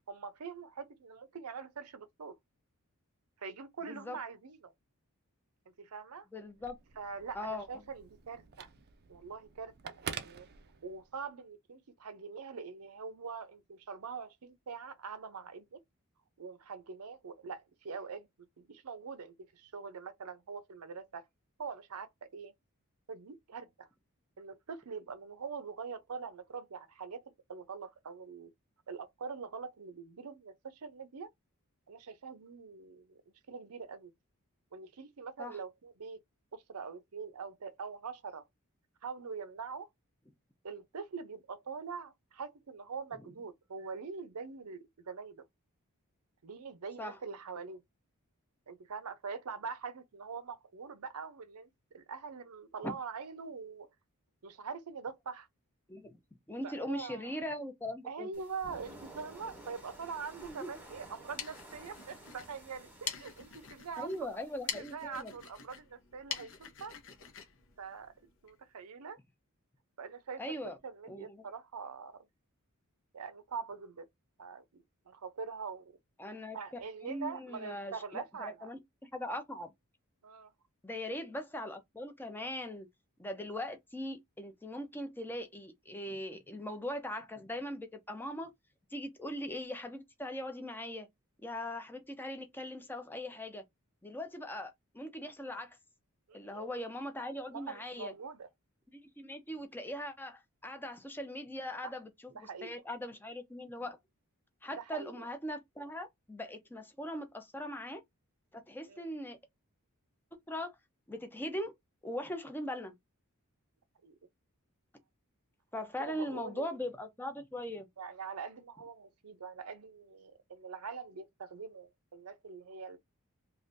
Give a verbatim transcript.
هم فهموا حته ان ممكن يعملوا سيرش بالصوت فيجيب كل اللي هم بالظبط عايزينه. انت فاهمه؟ بالظبط فلا انا اه شايفه ان دي كارثه، والله كارثه يعني. وصعب انك انت تهاجميها، لان هو انت مش أربعة وعشرين ساعه قاعده مع ابنك ومحجماه و... لا، في اوقات ما بتبقيش موجوده، انت في الشغل مثلا، هو في المدرسه، هو مش عارفه ايه. فدي كارثه ان الطفل يبقى من وهو صغير طالع متربي على الحاجات الغلط او ال- الافكار الغلط اللي بتجيله من السوشيال ميديا. انا شايفاها دي مشكله كبيره قوي. وانك انت مثلا صح لو في بيت اسره او اثنين او تا- او عشرة حاولوا يمنعوا، الطفل بيبقى طالع حاسس ان هو مكبوت، هو ليه مش زي زمايله، ليه مش زي الناس صح اللي حواليه. انت فاهمه؟ فيطلع بقى حاسس ان هو مقهور بقى، وان انت- الاهل اللي مطلعوا عينه ومش عارف ان ده الصح. وانت الام فانا الشريره والكلام ده كله. ايوه، انت فاهمه، فيبقى طالع عنده كمان ايه، امراض نفسيه. تخيلي انت بتبداي عنده ايوه ايوه ده حقيقي بتبداي عنده فعلا. الامراض النفسيه اللي هيشوفها. فانت متخيله؟ فانا شايفه ايوه السوشيال ميديا و- الصراحه يعني صعبه جدا، يعني مخاطرها و... انا اننا ما كمان ش- لا نستغناش ده عنها. كمان في حاجه اصعب. مم. ده يا ريت بس على الأطفال كمان. ده دلوقتي انت ممكن تلاقي إيه الموضوع اتعكس. دايما بتبقى ماما تيجي تقول لي ايه، يا حبيبتي تعالي اقعدي معايا، يا حبيبتي تعالي نتكلم سوا في اي حاجة. دلوقتي بقى ممكن يحصل العكس، اللي هو يا ماما تعالي اقعدي ماما مش معايا، موجوده. ماشي ماشي، وتلاقيها قاعدة على السوشيال ميديا، قاعدة صح، بتشوف ده بوستات، حقيقي، قاعدة مش عارف مين اللي هو. ده حتى حقيقي. الأمهات نفسها بقت مسحولة ومتأثرة معاه. فتحس مم. ان الأسرة بتتهدم واحنا مش واخدين بالنا. ده حقيقي. عشان كده ففعلا بقول الموضوع بيبقى صعب شوية. يعني على قد ما هو مفيد، وعلى قد ان إن العالم بيستخدمه، الناس اللي هي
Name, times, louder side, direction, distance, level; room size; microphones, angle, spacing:
voice 1, 0.1-2.4 3.4-4.7 5.8-6.3 7.0-8.7 9.1-10.5 10.8-15.8 16.4-18.3 18.6-21.3 21.6-22.5 23.1-23.9 24.4-28.5 28.9-31.3 31.9-34.1 34.7-36.2 36.5-38.5 39.0-39.9 40.6-45.4 46.4-47.8 48.7-53.9 54.4-55.5 56.6-57.3 58.0-64.3 64.8-66.5 66.8-66.9 67.8-68.1 68.4-69.2 70.0-70.4 70.8-72.2 73.1-74.1 74.4-75.9 76.5-78.7 80.2-80.5 96.3-96.7 97.5-98.5 101.8-101.9 102.3-102.8 104.7-105.3 108.9-109.1 114.0-114.1 116.0-116.7 118.0-123.0, right 5 dB, 80° right, 0.6 m, -44 dB
voice 2, 3.9-4.2 6.3-6.8 7.4-7.6 35.4-35.6 47.0-47.2 52.8-52.9 55.9-56.2 56.5-58.3 60.4-60.7 64.0-65.3 70.4-70.8 71.1-71.5 76.2-79.7 80.8-82.9 83.2-88.5 88.9-91.1 91.4-93.6 94.0-95.8 96.3-98.1 98.9-104.0 104.6-108.0 108.5-109.4 110.5-110.7 111.1-111.7 112.0-112.9 115.7-117.9, left 1 dB, 10° left, 0.6 m, -40 dB
Telephone, 6.5-11.2, right 7 dB, 45° right, 0.4 m, -47 dB
sound 1, 58.3-64.7, right 1 dB, 5° right, 1.3 m, -53 dB
sound 2, 61.1-68.6, left 7 dB, 60° left, 0.8 m, -45 dB
3.3 x 2.5 x 2.6 m
head